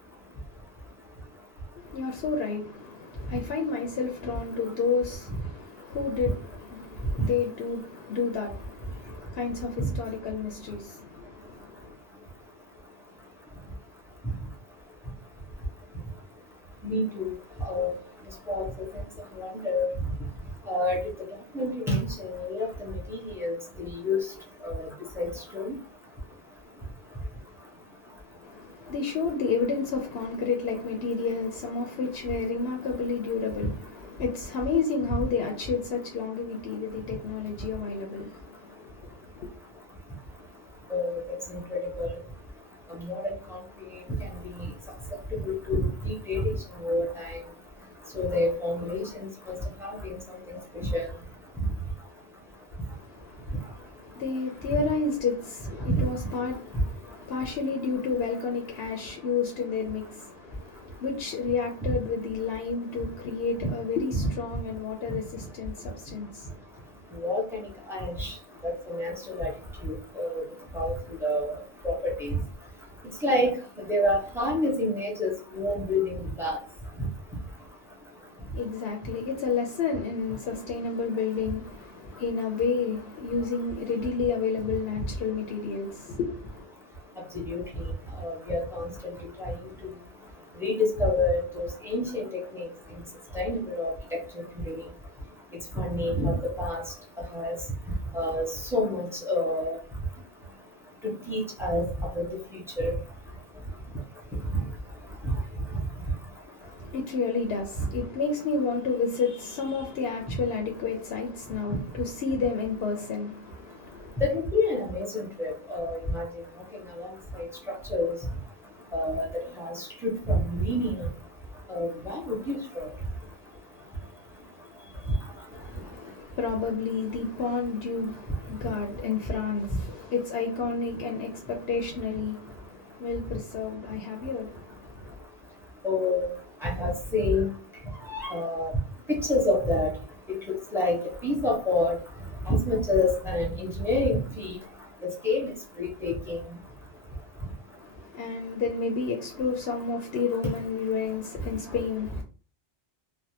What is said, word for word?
You're so right. I find myself drawn to those who did they do do that kinds of historical mysteries. Me too. Uh, it sparks a sense of wonder. Uh, did the documentary mention any of the materials they used uh, besides stone? They showed the evidence of concrete like materials, some of which were remarkably durable. It's amazing how they achieved such longevity with the technology available. Uh, that's incredible. A modern concrete can be susceptible to degradation over time, so their formulations must have been something special. They theorized it's, it was part, partially due to volcanic ash used in their mix, which reacted with the lime to create a very strong and water resistant substance. Volcanic ash, that's a natural attitude uh, with powerful uh, properties. It's like they are harnessing nature's own building blocks. Exactly. It's a lesson in sustainable building in a way using readily available natural materials. Absolutely. Uh, we are constantly trying to rediscover those ancient techniques in sustainable architecture today. It's funny how the past has uh, so much uh, to teach us about the future. It really does. It makes me want to visit some of the actual adequate sites now to see them in person. That would be an amazing trip. Uh, imagine walking alongside structures uh, that have stood for millennia. Uh, where would you start? Probably the Pont du Gard in France. It's iconic and expectationally well preserved, I have heard. Oh, I have seen uh, pictures of that. It looks like a piece of art as much as an engineering feat. The scale is breathtaking. And then maybe explore some of the Roman ruins in Spain.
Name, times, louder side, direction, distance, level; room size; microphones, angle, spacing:
voice 1, 1.8-12.0 28.4-39.5 52.9-66.6 78.5-86.6 106.6-114.2 125.5-135.2 147.8-152.2, left 5 dB, 75° left, 0.8 m, -31 dB
voice 2, 16.8-17.3 17.6-17.9 18.5-18.7 19.4-19.9 20.7-21.0 21.5-24.2 24.6-24.9 25.2-25.8 40.9-41.2 41.5-42.2 43.0-43.6 44.5-44.7 45.4-46.5 46.8-47.4 48.1-49.0 49.5-49.6 49.8-50.2 50.5-51.1 55.9-56.0 64.1-64.3 67.2-68.3 68.9-69.5 69.8-70.4 70.7-70.9 71.2-71.5 71.8-72.3 73.2-73.5 73.9-76.6 87.3-87.6 88.2-89.1 89.4-89.6 90.6-92.7 93.3-93.9 94.6-94.8 95.8-96.8 97.3-97.5 98.1-99.8 101.0-102.3 102.8-103.0 107.8-107.9 114.2-116.2 117.0-117.1 117.3-117.5 117.9-118.1 118.9-119.2 119.6-121.1 121.7-122.9 129.7-129.8 135.8-136.3 136.6-137.5 138.1-138.7 139.1-139.9 140.5-142.0 142.5-144.6 145.2-146.4, left 2 dB, 5° right, 0.9 m, -28 dB
3.3 x 2.2 x 2.8 m
omnidirectional pair, 1.0 m